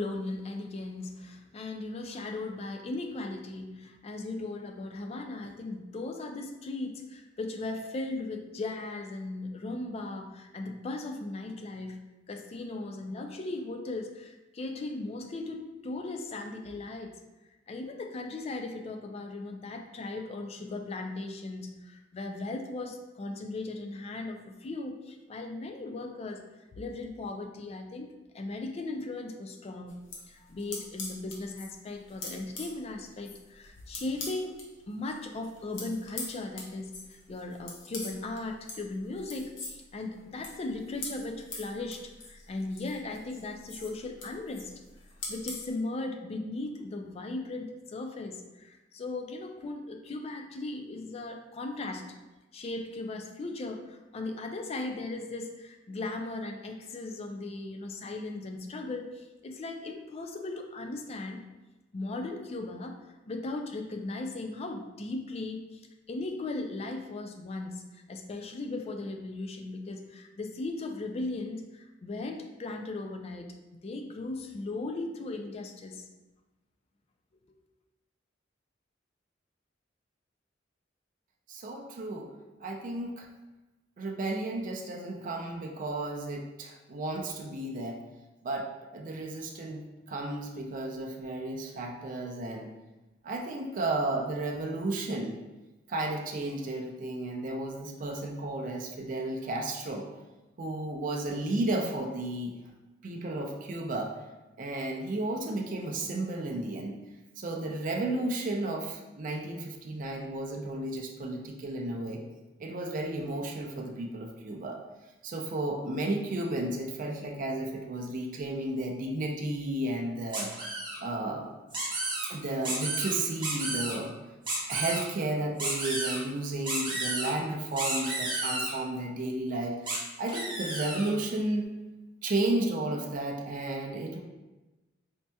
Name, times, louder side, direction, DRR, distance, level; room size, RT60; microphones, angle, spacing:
voice 1, 0.0-12.0 12.3-17.1 17.7-26.4 26.8-29.9 30.3-34.6 34.9-44.7 45.3-52.1 52.5-61.5 61.9-65.8 66.1-76.0, left 2 dB, 35° left, 4 dB, 0.3 m, -37 dB
sound 1, 29.9-34.7 35.0-45.7, left 3 dB, 80° left, 0.8 m, -43 dB
voice 2, 81.5-82.3 82.6-83.3 84.0-88.0 88.4-88.7 88.9-92.7 93.2-95.4 95.9-100.1 100.6-102.5 103.0-104.1 104.6-107.0 107.4-112.2 112.6-114.8 115.2-120.5 121.0-121.5 122.2-124.1 124.7-131.7 132.2-134.2, right 2 dB, 45° right, 0 dB, 0.4 m, -33 dB
sound 2, 120.3-121.0 121.7-122.3 122.6-123.1 123.4-123.9 124.4-125.0 125.6-126.2 126.7-127.3 127.8-128.7 129.9-130.0 130.3-131.1, right 2 dB, 25° right, 0.9 m, -32 dB
4.3 x 2.7 x 2.2 m, 1.1 s
head